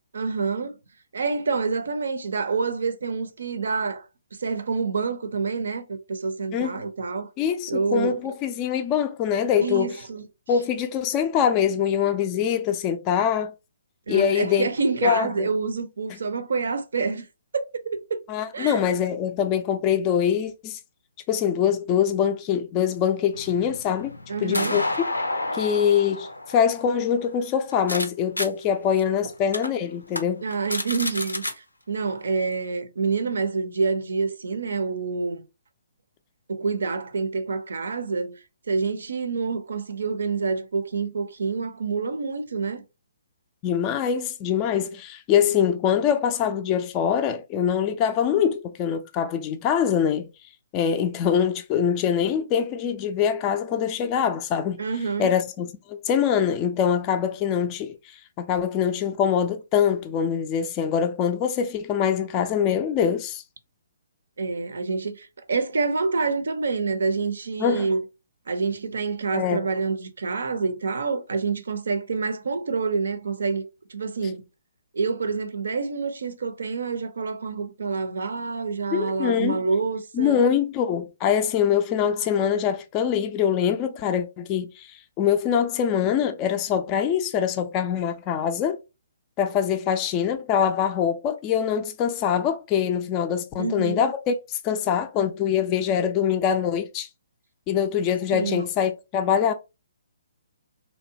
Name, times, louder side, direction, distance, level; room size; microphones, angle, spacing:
voice 1, 0.1-0.8 1.1-4.1 4.3-7.3 7.7-8.2 9.6-10.3 14.1-17.3 17.5-18.2 18.5-18.8 24.3-24.8 30.4-35.4 36.5-38.4 38.7-42.8 54.8-55.3 64.4-68.0 68.5-73.6 73.9-74.4 74.9-80.4 93.6-94.1 98.3-98.7, right 4 dB, 65° right, 0.5 m, -27 dB
voice 2, 7.4-10.0 10.5-13.5 14.1-14.7 15.0-15.5 18.3-20.8 21.3-24.1 24.4-24.8 25.5-30.4 43.6-50.3 50.7-54.8 55.2-58.0 58.4-63.4 67.6-67.9 69.3-69.6 78.9-79.6 80.1-88.8 89.4-97.1 97.7-99.5, left 8 dB, 25° left, 0.3 m, -24 dB
sound 1, 23.3-28.1 28.4-28.5 29.0-29.1 29.5-29.7 30.1-30.2 30.5-31.5, left 2 dB, 85° left, 0.5 m, -30 dB
2.7 x 2.1 x 2.6 m
figure-of-eight pair, 130°, 0 cm